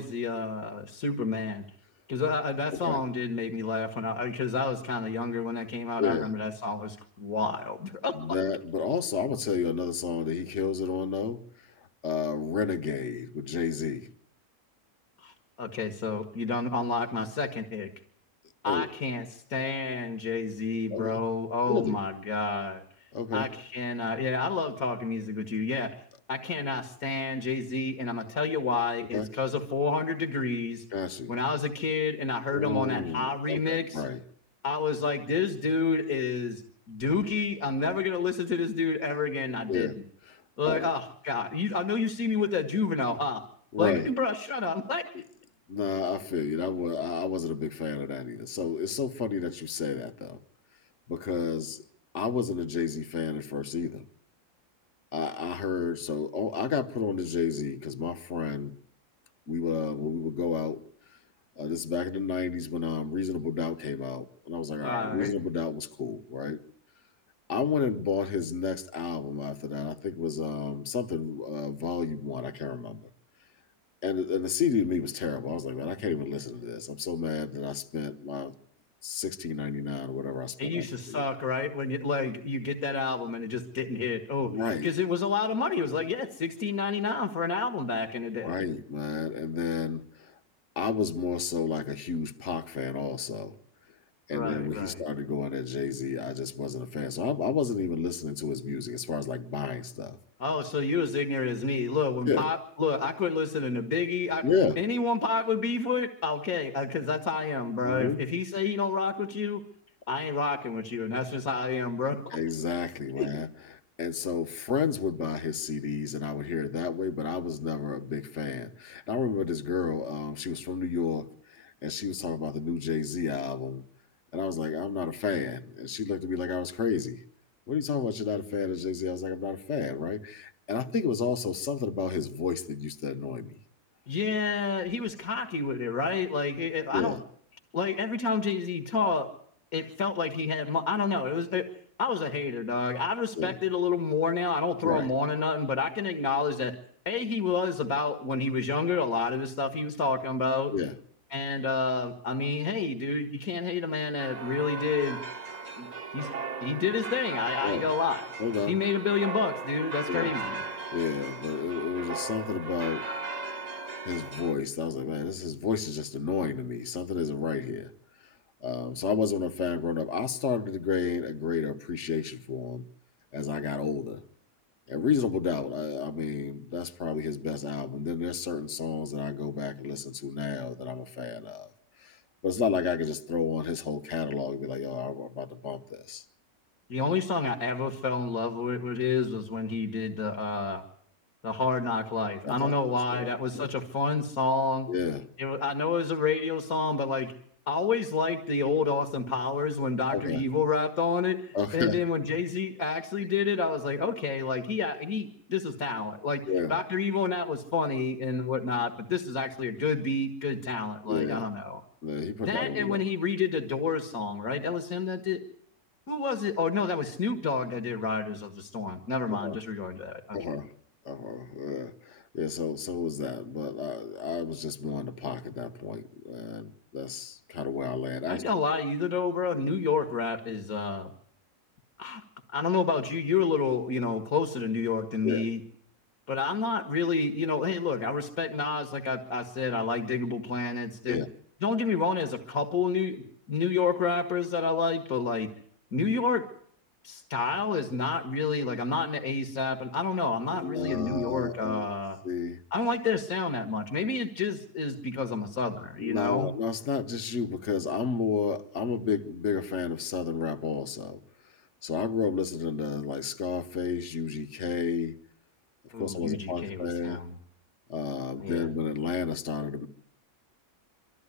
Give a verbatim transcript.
the uh, Superman. Because that song did make me laugh when I, because I was kind of younger when that came out. Yeah. I remember that song was wild, bro. That, but also, I'm going to tell you another song that he kills it on, though. Uh, Renegade with Jay-Z. Okay, so you done unlock my second hick. Oh. I can't stand Jay-Z, bro. Okay. Oh, my God. Okay. I cannot. Yeah, I love talking music with you. Yeah. I cannot stand Jay-Z, and I'm going to tell you why. It's because of four hundred degrees. Gotcha. When I was a kid and I heard him Ooh, on that hot remix, okay, right. I was like, this dude is dookie. I'm never going to listen to this dude ever again. I yeah. didn't. Like, right. oh, God. You, I know you see me with that Juvenile, huh? Like, right. bro, shut up. Like, nah, I feel you. That was, I wasn't a big fan of that either. So it's so funny that you say that, though, because I wasn't a Jay-Z fan at first either. I heard, so oh, I got put on to Jay-Z because my friend, we would, uh, when we would go out, uh, this is back in the nineties when um, Reasonable Doubt came out. And I was like, all right, all right. Reasonable Doubt was cool, right? I went and bought his next album after that. I think it was um, something, uh, Volume one, I can't remember. And, and the C D to me was terrible. I was like, man, I can't even listen to this. I'm so mad that I spent my sixteen ninety-nine or whatever I spent. It used to suck, right? When you like you get that album and it just didn't hit. Oh, right. Because it was a lot of money. It was like, yeah, sixteen ninety-nine for an album back in the day. Right, man. And then I was more so like a huge Pac fan also. And right, then when right. he started going at Jay-Z, I just wasn't a fan. So I, I wasn't even listening to his music as far as like buying stuff. Oh, so you as ignorant as me. Look, when yeah. Pac, look, I couldn't listen to Biggie. I, yeah. Anyone Pac would beef with, okay, because that's how I am, bro. Mm-hmm. If, if he say he don't rock with you, I ain't rocking with you, and that's just how I am, bro. Exactly, man. And so friends would buy his C Ds, and I would hear it that way, but I was never a big fan. And I remember this girl, um, she was from New York, and she was talking about the new Jay-Z album, and I was like, I'm not a fan. And she looked at me like I was crazy. What are you talking about? You're not a fan of Jay-Z? I was like, I'm not a fan, right? And I think it was also something about his voice that used to annoy me. Yeah, he was cocky with it, right? Like, it, it, yeah. I don't, like, every time Jay-Z talked, it felt like he had, I don't know, it was, it, I was a hater, dog. I respect yeah. it a little more now. I don't throw right. him on or nothing, but I can acknowledge that, A, he was about, when he was younger, a lot of the stuff he was talking about. Yeah. And, uh, I mean, hey, dude, you can't hate a man that really did, he's, he did his thing. I, I ain't gonna lie. Okay. He made a billion bucks, dude. That's yeah. crazy. Yeah, but it, it was just something about his voice. I was like, man, this his voice is just annoying to me. Something isn't right here. Um, so I wasn't a fan growing up. I started to gain a greater appreciation for him as I got older. And Reasonable Doubt, I, I mean, that's probably his best album. Then there's certain songs that I go back and listen to now that I'm a fan of. But it's not like I can just throw on his whole catalog and be like, oh, I'm about to bump this. The only song I ever fell in love with with his was when he did the uh, the Hard Knock Life. I don't know why. That was such a fun song. Yeah. It was, I know it was a radio song, but like I always liked the old Austin Powers when Doctor Okay. Evil rapped on it. Okay. And then when Jay-Z actually did it, I was like, okay, like he he this is talent. Like yeah. Doctor Evil and that was funny and whatnot, but this is actually a good beat, good talent. Like yeah. I don't know. Yeah, he put that, that and when he redid the Doors song, right? That was him that did. Who was it? Oh no, that was Snoop Dogg that did Riders of the Storm. Never mind, uh-huh. disregard that. Okay. Uh-huh. Uh-huh. Yeah. Yeah, so so was that. But I, I was just more in the pocket at that point. And that's kind of where I land. I ain't gonna lie either though, bro. New York rap is uh I don't know about you. You're a little, you know, closer to New York than yeah. me. But I'm not really, you know, hey look, I respect Nas, like I, I said, I like Diggable Planets. Yeah. Don't get me wrong, there's a couple New New York rappers that I like, but like New York style is not really like I'm not into ASAP, and I don't know. I'm not really a New York. Uh, I don't like their sound that much. Maybe it just is because I'm a Southerner, you no, know. No, it's not just you because I'm more. I'm a big bigger fan of Southern rap also. So I grew up listening to like Scarface, U G K. Of course, Ooh, I was U G K a Pac fan. Uh, yeah. Then when Atlanta started,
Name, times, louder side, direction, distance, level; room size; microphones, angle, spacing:
voice 1, 0.0-1.6 2.1-8.2 15.2-17.9 18.6-22.8 23.3-26.0 26.3-30.8 31.3-34.0 34.6-36.6 36.9-39.9 40.6-43.4 43.8-45.2 64.8-65.3 80.6-84.5 84.8-88.7 94.3-95.0 100.4-104.4 104.8-109.6 110.1-112.4 113.2-113.3 134.1-137.1 137.7-139.3 139.7-141.7 142.0-146.8 147.1-150.7 151.3-155.2 155.8-155.9 156.1-156.3 156.6-158.2 158.7-160.6 186.9-190.8 191.4-194.9 195.4-197.3 197.7-206.4 206.7-211.8 212.5-215.4 216.1-220.4 228.3-231.1 232.0-232.2 232.5-235.6 236.3-241.2 241.6-245.5 245.9-246.5 247.0-252.2 252.7-256.5 265.9-267.3 268.4-268.7, left 5 dB, 70° left, 2.1 m, -29 dB
voice 2, 6.0-6.3 8.1-11.7 12.0-14.1 18.7-18.9 20.9-21.2 21.7-22.0 23.1-23.5 29.1-29.3 30.9-31.3 32.5-34.2 39.7-39.9 40.3-40.9 43.7-44.1 45.1-45.2 45.7-50.4 51.1-51.8 52.1-54.0 55.1-58.7 59.5-60.8 61.6-66.6 67.5-73.1 74.0-78.5 79.0-81.2 84.4-85.0 88.4-90.4 90.8-93.5 94.3-100.2 102.3-102.5 104.4-104.8 107.8-108.2 112.3-123.8 124.3-127.2 127.7-133.6 136.9-137.2 143.3-143.6 144.8-145.1 150.7-150.9 157.6-157.9 158.4-158.8 159.3-159.4 160.1-160.3 160.9-163.1 164.0-167.9 168.6-172.8 173.3-174.2 174.9-181.7 182.0-186.2 192.4-192.7 193.1-193.7 194.9-195.2 200.1-200.4 201.5-202.0 206.5-206.8 211.1-211.5 212.0-213.0 219.3-219.6 220.3-220.7 221.0-228.4 235.2-235.4 241.1-241.3 250.5-251.9 252.2-252.6 256.0-261.2 261.8-265.2 266.0-267.2 267.9-269.9, left 6 dB, 50° left, 1.4 m, -31 dB
sound 1, 154.2-164.5, right 4 dB, 30° right, 1.0 m, -37 dB
24.5 x 14.5 x 9.7 m
omnidirectional pair, 1.6 m